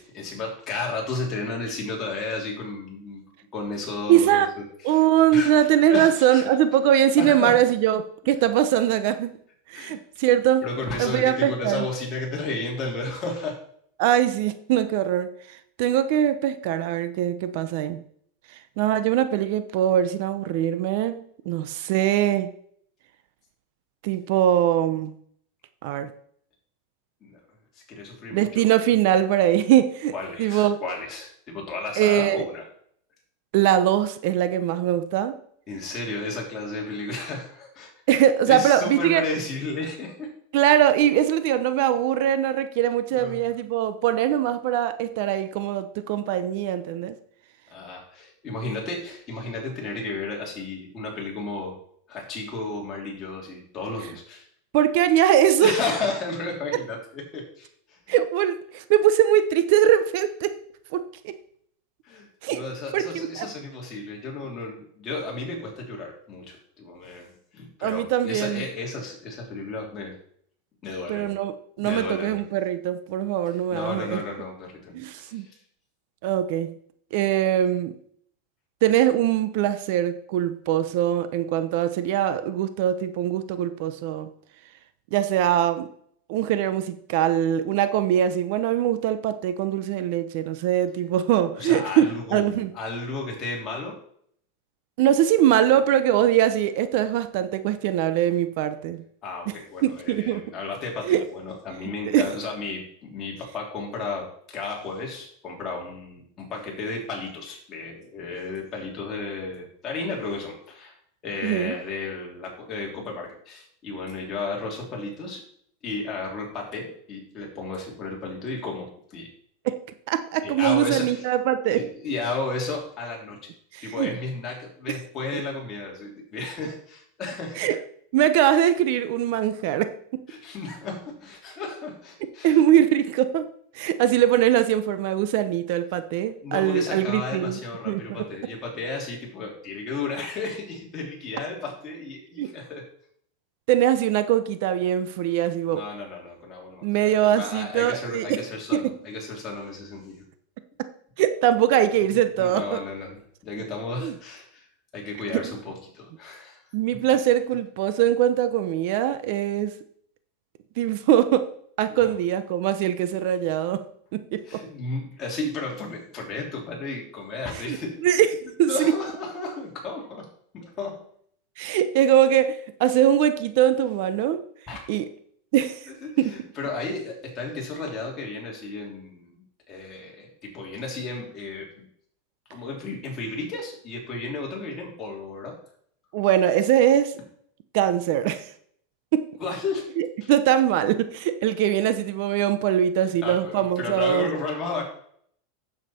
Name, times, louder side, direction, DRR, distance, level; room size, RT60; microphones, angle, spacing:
voice 1, 0.0-3.2 3.5-5.1 5.3-6.4 7.2-7.6 9.7-10.0 10.6-13.6 27.2-27.4 27.9-28.8 30.1-32.6 35.7-37.9 38.5-40.3 43.1-43.4 47.7-51.8 52.1-54.5 55.6-58.1 62.0-70.2 70.8-71.3 71.8-72.4 73.7-75.6 91.6-94.0 95.7-95.8 99.2-111.0 111.2-115.4 115.8-119.3 120.4-121.2 121.8-123.5 123.8-127.6 130.3-132.6 136.4-142.8 145.7-150.2 152.4-154.7 154.9-156.6 161.9-162.1 164.4-167.9 168.7-170.3 170.5-171.0 174.7-174.8 175.9-179.4 179.7-181.7 182.5-185.6 189.4-189.9 190.2-190.3 193.2-194.8, left 3 dB, 30° left, -2 dB, 3.2 m, -33 dB
voice 2, 4.1-4.5 4.8-9.4 9.7-10.7 11.0-11.9 14.0-18.0 18.8-22.5 24.0-25.1 25.8-26.1 28.3-30.1 30.4-30.8 32.0-32.5 33.5-35.4 38.1-39.2 40.5-47.2 54.7-55.7 56.7-56.8 58.1-60.5 60.9-61.3 62.4-62.6 62.9-63.5 67.8-68.6 71.1-71.5 71.8-74.2 74.9-75.5 76.2-76.7 77.1-78.0 78.8-84.3 85.1-85.9 86.3-92.7 95.0-99.0 99.8-100.4 101.0-101.2 102.0-102.3 111.4-111.8 119.6-119.8 120.1-121.8 123.7-124.1 124.9-125.0 125.3-125.4 127.6-127.8 128.1-129.9 132.4-133.5 133.7-137.6 137.8-138.3 142.4-142.5 143.7-145.8 146.8-148.4 148.7-148.9 151.2-152.8 154.0-154.1 155.3-155.5 156.7-159.7 160.8-161.5 161.8-163.8 164.1-164.6 167.7-167.8 168.0-168.9 171.6-174.4 174.9-175.1 175.5-175.9 176.2-176.4 186.1-187.1 187.7-188.5 189.1-189.3 190.0-194.3, right 11 dB, 60° right, 11 dB, 0.7 m, -22 dB
9.2 x 7.5 x 4.4 m, 0.64 s
supercardioid pair, 140°, 0 cm